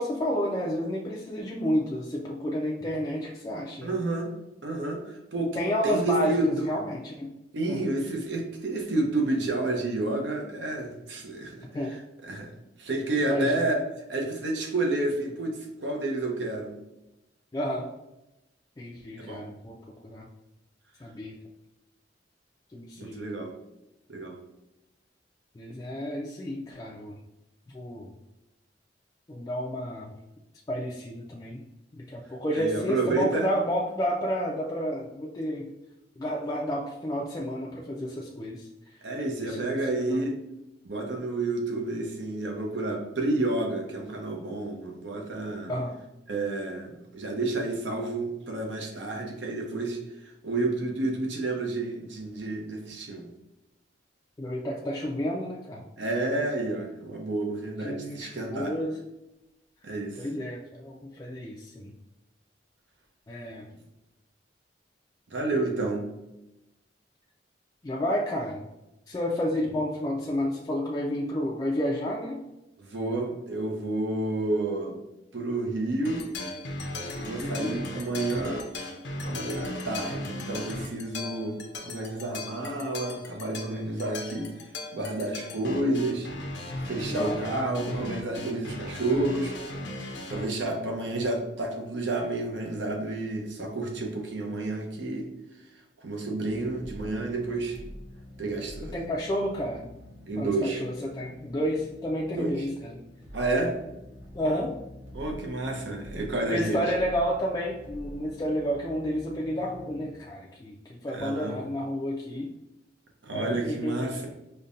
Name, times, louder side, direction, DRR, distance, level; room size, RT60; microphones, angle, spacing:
voice 1, 0.0-3.9 5.5-7.3 7.7-7.8 11.7-12.0 13.2-13.6 17.5-17.9 18.8-19.8 20.0-20.3 21.0-21.3 22.7-23.2 25.6-27.2 27.7-28.1 29.3-30.1 30.7-31.6 31.9-35.7 36.2-38.7 39.4-40.2 45.7-46.0 54.4-55.8 57.8-59.0 60.2-61.9 63.3-63.7 67.8-68.6 69.1-72.4 77.4-77.8 87.1-87.4 98.9-99.9 100.4-103.0 104.3-104.8 106.5-112.5 113.3-114.1, equal, 20° left, -3 dB, 0.3 m, -31 dB
voice 2, 3.8-6.5 7.5-12.0 12.2-12.5 12.8-13.7 14.1-16.7 19.2-19.5 23.0-23.5 24.1-24.4 32.6-33.5 39.0-40.4 40.8-45.7 46.3-50.0 50.4-53.3 56.0-58.7 59.8-60.3 65.3-66.1 72.8-75.0 75.3-76.2 77.1-78.7 79.2-84.5 84.9-86.3 86.9-89.6 90.3-95.3 96.0-97.8 98.4-99.0 100.3-100.8 102.3-102.7 103.3-103.8 105.1-106.8 111.1-111.7 113.2-114.3, right 2 dB, 80° right, 2 dB, 0.7 m, -30 dB
sound 1, 76.0-90.5, left 2 dB, 70° left, 0.5 m, -37 dB
sound 2, 96.4-110.1, left 1 dB, 40° right, 1.4 m, -46 dB
5.2 x 2.1 x 2.5 m, 0.93 s
head